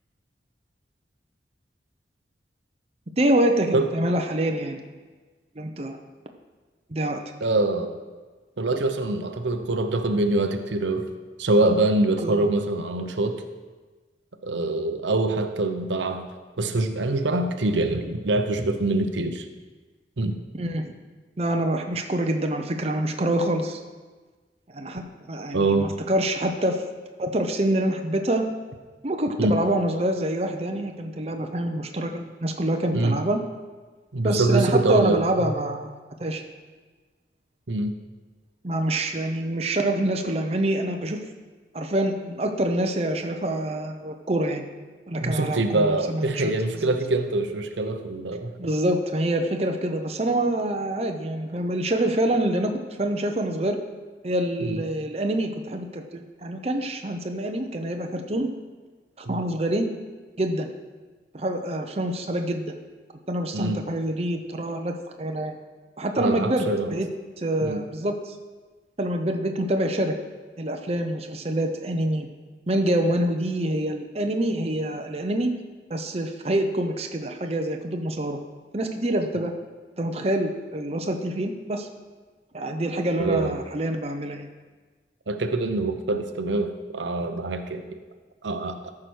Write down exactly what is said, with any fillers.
دي هوايتك اللي طب بتعملها حاليا يعني، اللي انت ده وقتك. آه دلوقتي مثلا أعتقد الكورة بتاخد مني وقت كتير أوي، سواء بقى إني بتفرج مثلا على ماتشات، آه، أو حتى بلعب. بس مش يعني مش بلعب كتير، يعني اللعب مش بياخد مني كتير. مم. مم. لا انا ما بحبش كوره جدا على فكره، انا مش كروي خالص. يعني حتى يعني ما اه. افتكرش حتى في فتره في سن اللي انا حبيتها. ممكن كنت بلعبها مم. وانا صغير زي اي واحد، يعني كانت اللعبه فاهم مشتركه، الناس كلها كانت مم. بتلعبها. بس بالظبط، يعني لسه كنت حتى أقول وانا لك. بلعبها مم. ما حبيتهاش. مم. ما مش يعني مش شغف الناس كلها، يعني انا بشوف حرفيا من اكتر الناس هي شغفها الكوره يعني. يقول لك انا هلعب بالظبط، كوره يبقى وارسم هي ماتشات المشكلة بالظبط. فيك أنت، مش مشكلة في ال بالظبط، فهي الفكره في كده، بس انا ما- عادي يعني فاهم. الشغف فعلا اللي انا كنت فعلا شايفه وانا صغير هي ال- مم. الانمي. كنت احب الكرتون، يعني ما كانش هنسميه انمي، كان هيبقى كرتون واحنا صغيرين جدا. بحب افلام المسلسلات جدا. كنت انا بستمتع مم. بحاجه زي دي بطريقه لا تتخيلها يعني. وحتى لما ألعاب كبرت بقيت سايبر. آه، مم. بالظبط. حتى لما كبرت بقيت متابع شره الافلام ومسلسلات انمي، مانجا ومانهو. دي هي الانمي، هي الانمي بس في هيئه كوميكس كده، حاجه زي كتب مصوره. في ناس كتيره بتتابعها. انت متخيل اللي وصلت لي فين؟ بس يعني دي الحاجه اللي انا آه، حاليا بعملها يعني. أعتقد إنه مختلف تماما آه، معاك يعني. آه، آه،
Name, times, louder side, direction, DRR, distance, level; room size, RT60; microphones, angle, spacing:
voice 1, 3.2-4.8 5.6-6.0 6.9-7.2 12.2-12.5 20.6-20.9 21.4-23.8 24.7-25.8 26.1-26.8 27.2-28.4 29.0-33.4 34.2-35.9 36.2-36.4 38.6-41.2 41.7-44.6 45.1-46.5 48.6-52.7 53.0-53.8 54.2-58.5 59.2-59.9 60.4-60.7 61.3-62.7 63.3-65.6 66.0-67.1 67.4-68.3 69.0-70.2 70.6-72.3 72.7-75.5 75.9-78.4 78.7-79.5 80.0-81.9 82.5-84.5, right 1 dB, 35° right, 4 dB, 0.7 m, -26 dB
voice 2, 7.4-7.9 8.6-11.1 11.4-13.4 14.4-19.5 20.2-20.4 25.5-25.9 29.4-29.6 32.9-33.2 34.1-35.5 37.7-37.9 45.2-48.5 54.6-54.8 59.2-59.4 63.5-63.8 66.2-67.0 67.6-67.8 83.2-83.6 85.3-88.0 88.4-88.9, right 2 dB, 85° right, 7 dB, 0.8 m, -24 dB
13.5 x 4.9 x 6.2 m, 1.3 s
head